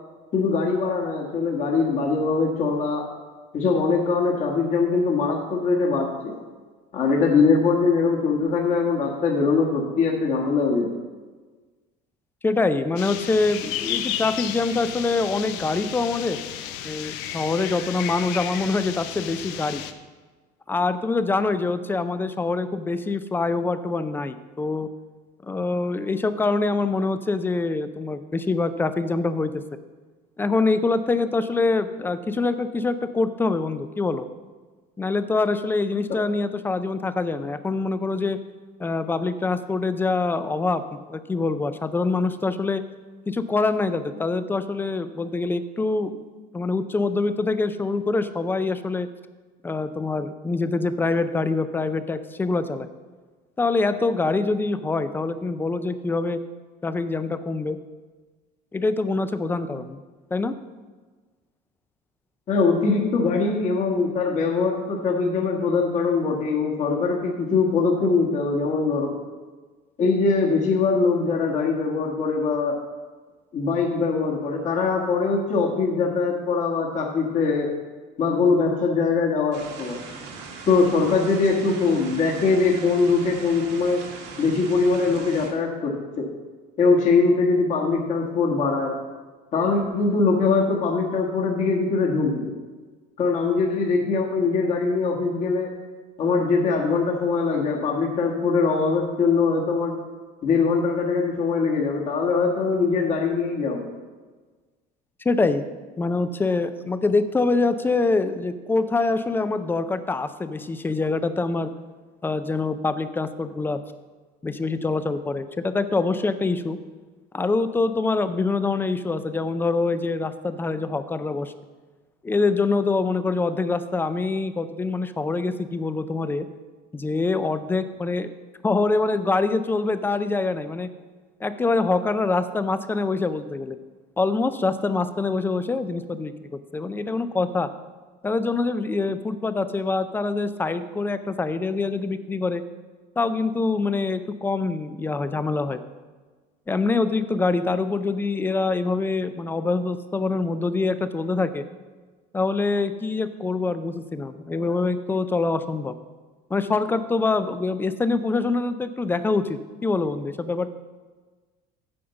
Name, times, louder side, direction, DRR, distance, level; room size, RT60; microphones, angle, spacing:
voice 1, 0.3-3.0 3.5-6.3 6.9-10.9 62.5-69.2 70.0-72.8 73.5-77.7 78.2-80.0 80.7-84.0 84.4-86.3 86.8-88.9 89.5-92.5 93.2-95.7 96.2-99.9 100.4-103.9, left 4 dB, 45° left, -1 dB, 1.4 m, -22 dB
voice 2, 12.4-16.4 16.8-19.8 20.7-24.9 25.4-29.6 30.4-34.3 35.0-38.4 38.8-40.8 41.1-42.8 43.3-46.2 46.5-49.1 49.6-52.9 53.6-56.4 56.8-57.8 58.7-60.0 60.3-60.5 105.2-105.7 106.0-111.7 112.2-113.8 114.4-116.8 117.3-121.5 122.2-126.4 126.9-128.3 128.6-130.9 131.4-133.8 134.2-137.7 138.2-142.6 143.2-145.8 146.7-151.6 152.3-155.9 156.5-160.7, left 3 dB, 10° left, 12 dB, 0.4 m, -25 dB
sound 1, 13.0-19.9, left 11 dB, 80° left, 0.7 m, -33 dB
sound 2, 79.5-85.5, right 4 dB, 70° right, 1.7 m, -40 dB
8.7 x 5.2 x 6.9 m, 1.4 s
cardioid pair, 145°, 18 cm